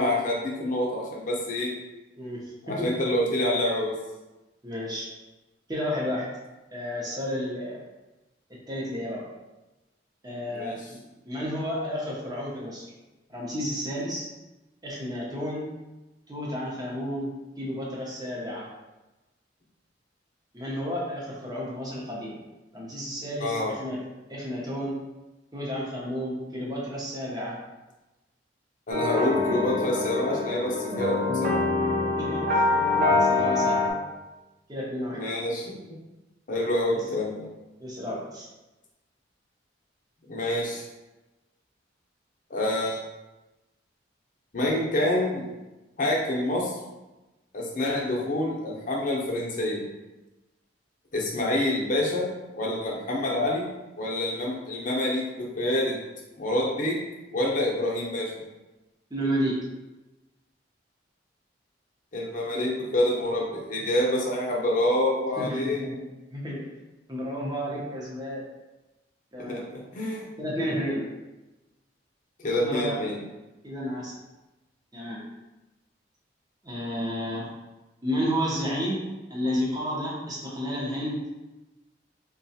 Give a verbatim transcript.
معاك هديك النقطة عشان بس ايه، مم. عشان انت اللي قلت لي على اللعبة بس. ماشي. كده واحد واحد. آه السؤال ال- التالت ليا بقى. آه ماشي. من هو آخر فرعون في مصر؟ رمسيس السادس، إخناتون، توت عنخ آمون، كيلوباترا السابعة. من هو آخر فرعون في مصر القديمة؟ رمسيس السادس، اه إخنا... إخناتون، توت عنخ آمون، كيلوباترا السابعة. انا هقول كليوباترا السابعة عشان هي بس كانت صح. خلاص إجابة صح. كده اتنين واحد. ماشي، حلو أوي اسأل. الكلام ده. اسأل يا ريس. ماشي. آه. من كان حاكم مصر أثناء دخول الحملة الفرنسية؟ إسماعيل باشا ولا محمد علي ولا المم... المماليك بقيادة مراد بيك ولا إبراهيم باشا؟ المماليك. المماليك بقيادة مراد بيك، إجابة صحيحة، برافو عليك. برافو عليك كسبان. تمام. كده اتنين اتنين. كده اتنين كده اتنين. كده أنا هسأل. تمام. آه من هو الزعيم الذي قاد استقلال الهند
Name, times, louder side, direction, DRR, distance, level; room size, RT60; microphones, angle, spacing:
voice 1, 0.0-1.7 2.6-3.9 10.5-10.7 23.4-23.7 28.9-31.6 35.1-36.0 36.5-37.5 40.3-40.8 42.5-43.0 44.5-45.4 46.0-46.8 47.5-49.8 51.1-52.3 52.5-53.7 54.0-55.9 56.4-57.0 57.3-58.4 62.1-65.8 69.4-70.3 72.4-73.2, left 1 dB, 45° left, -3 dB, 0.7 m, -27 dB
voice 2, 2.2-2.9 4.6-5.1 5.7-6.3 6.7-7.8 8.7-9.2 10.2-11.0 11.2-12.9 13.3-14.3 14.8-15.6 16.3-18.7 20.5-22.4 22.7-24.0 24.3-25.0 25.5-27.6 32.2-32.6 33.1-33.9 34.7-35.2 36.9-37.0 37.8-38.5 59.1-59.5 65.4-66.0 66.3-66.6 67.1-68.4 69.3-69.7 70.4-71.0 72.6-73.0 73.6-74.1 74.9-75.2 76.6-77.5 78.0-79.0 79.3-81.3, equal, 20° right, -4 dB, 0.8 m, -31 dB
sound 1, 28.9-33.9, left 3 dB, 50° right, 0.7 m, -25 dB
4.0 x 2.3 x 2.7 m, 1.1 s
head